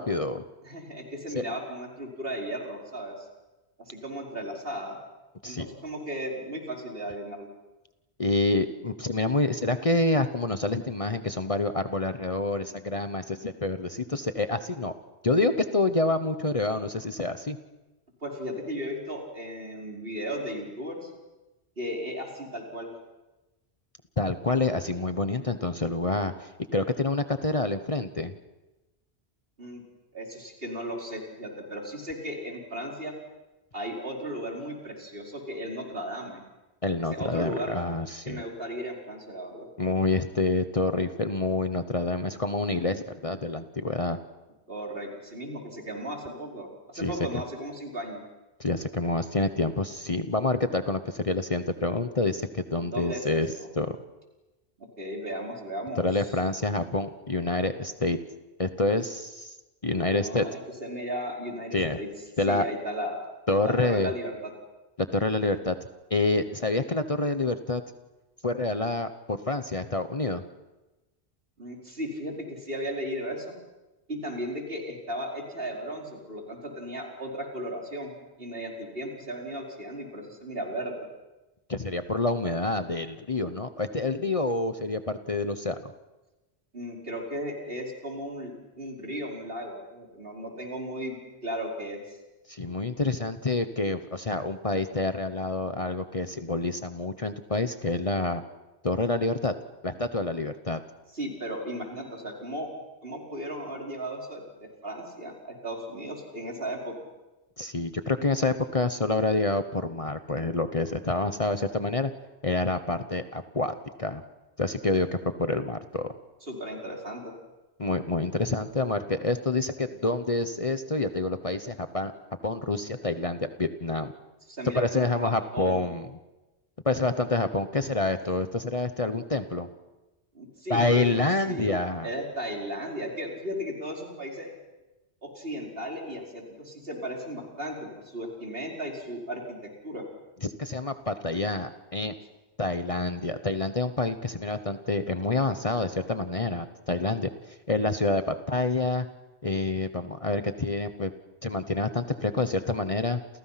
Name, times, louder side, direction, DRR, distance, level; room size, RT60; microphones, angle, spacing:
voice 1, 0.0-0.4 1.3-1.4 5.4-5.7 8.2-14.9 15.2-17.6 24.2-28.3 36.8-38.4 39.8-44.2 46.9-47.2 48.6-53.5 53.8-54.0 56.0-58.2 58.6-59.5 59.8-60.5 61.7-62.0 62.4-62.7 63.5-64.1 65.0-65.8 66.1-67.8 68.4-70.4 81.7-85.9 92.5-98.4 98.8-99.5 99.8-100.8 107.6-112.1 112.4-114.2 114.6-116.1 117.8-122.1 122.4-124.1 124.7-126.1 126.8-129.7 130.7-132.1 140.4-142.1 142.6-147.3 147.7-149.1 149.4-151.1 151.4-153.2, left 2 dB, 35° left, 9 dB, 1.0 m, -27 dB
voice 2, 0.6-3.3 3.8-5.0 5.4-7.5 18.2-21.1 21.8-22.9 29.6-29.8 30.1-33.1 33.7-36.4 37.1-37.8 38.2-39.7 44.7-48.2 52.8-53.7 55.0-56.2 60.1-62.1 62.5-63.2 63.6-64.5 71.6-73.6 74.1-81.0 86.7-91.2 91.4-92.2 101.1-102.7 103.0-104.4 104.8-106.9 116.5-117.3 124.5-125.9 130.3-131.1 131.5-131.7 132.0-134.5 135.2-140.0, equal, 60° right, 0 dB, 5.2 m, -35 dB
29.5 x 29.0 x 5.9 m, 1.1 s
omnidirectional pair, 1.1 m